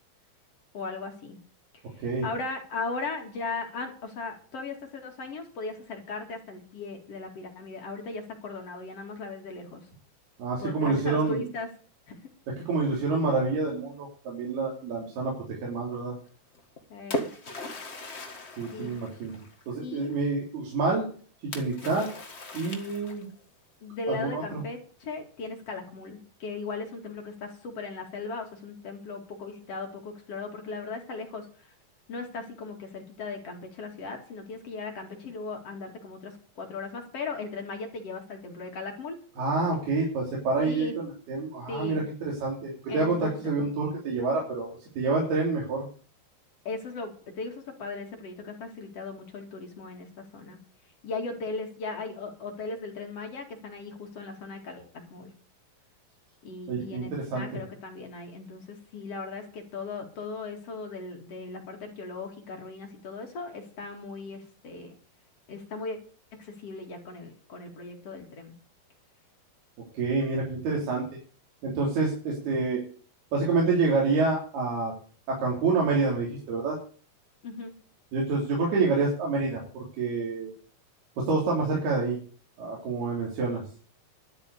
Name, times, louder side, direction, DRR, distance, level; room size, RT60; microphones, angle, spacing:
voice 1, 0.7-1.4 1.7-9.9 10.6-11.7 12.1-12.2 16.9-17.2 18.7-19.0 19.8-20.2 23.8-31.7 32.1-39.2 40.6-40.9 41.7-42.0 42.9-43.4 46.6-50.6 51.0-55.3 56.4-64.9 65.5-66.0 66.3-68.5 77.4-77.7, left 3 dB, 45° left, 3 dB, 3.0 m, -37 dB
voice 2, 10.4-11.4 12.6-15.3 15.6-16.2 18.6-19.4 19.7-21.1 21.5-22.1 22.5-23.3 24.1-24.6 39.4-45.8 56.7-57.4 69.9-71.0 71.6-72.8 73.3-74.9 75.3-76.8 78.1-80.5 81.2-82.2 82.6-83.6, right 3 dB, 80° right, -3 dB, 5.2 m, -27 dB
Splash splatter, 16.5-19.7 21.5-23.4, left 1 dB, 70° left, 0.6 m, -38 dB
12.0 x 8.2 x 8.2 m, 0.42 s
omnidirectional pair, 4.4 m